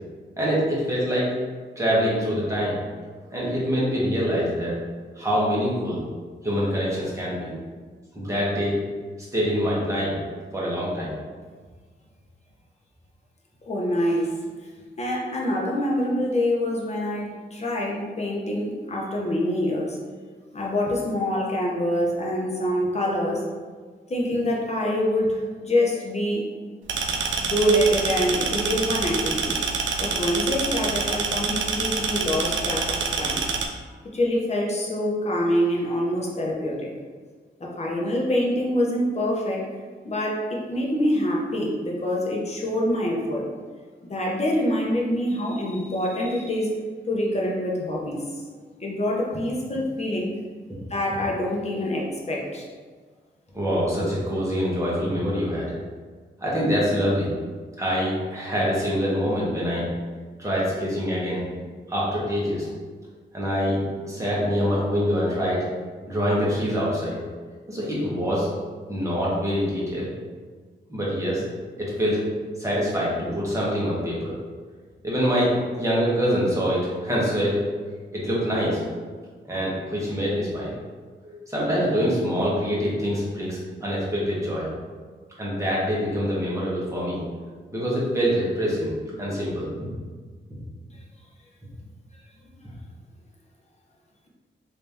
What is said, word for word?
and it, it felt like traveling through the time, and it made me realize that how meaningful human connections can be. That day stayed in my brain for a long time. Oh, nice. And another memorable day was when I tried painting after many years. I bought a small canvas and some colors, thinking that I would just be good at it and it would be fun activity. But once I started, I completely lost track of time. It really felt so calming and almost therapeutic. The final painting wasn't perfect, but it made me happy because it showed my effort. That day reminded me how important it is to reconnect with hobbies. It brought a peaceful feeling that I don't even expect. Wow, such a cozy and joyful memory you had. I think that's lovely. I had a similar moment when I tried sketching again after ages, and I sat near my window and tried drawing the trees outside. So it was not very detailed, but yes, it felt satisfying to put something on paper. Even my younger cousin saw it and said it looked nice, and which made me smile. Sometimes doing small creative things brings unexpected joy, and that day became the memorable for me because it felt refreshing and simple.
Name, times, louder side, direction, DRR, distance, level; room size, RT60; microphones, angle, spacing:
voice 1, 0.4-1.3 1.8-2.8 3.3-4.8 5.2-6.0 6.4-7.5 8.1-8.8 9.3-10.2 10.5-11.1 53.5-55.7 56.4-57.3 57.8-59.9 60.4-61.4 61.9-62.7 63.3-65.7 66.1-67.2 67.7-68.5 68.9-70.1 70.9-71.4 71.8-72.2 72.6-74.3 75.0-77.6 78.1-78.8 79.5-80.7 81.2-84.7 85.4-87.2 87.7-88.9 89.2-89.7, equal, 15° right, -7 dB, 1.1 m, -25 dB
voice 2, 13.7-14.4 15.0-20.0 20.5-23.4 24.1-26.4 27.4-33.5 34.1-36.9 37.6-39.7 40.0-43.5 44.0-46.7 47.0-48.4 48.8-50.3 50.9-52.7, equal, 35° left, -2 dB, 0.7 m, -25 dB
sound 1, 26.9-33.6, right 5 dB, 80° right, 0.4 m, -27 dB
3.2 x 2.7 x 3.4 m, 1.5 s
wide cardioid pair, 130°, 20 cm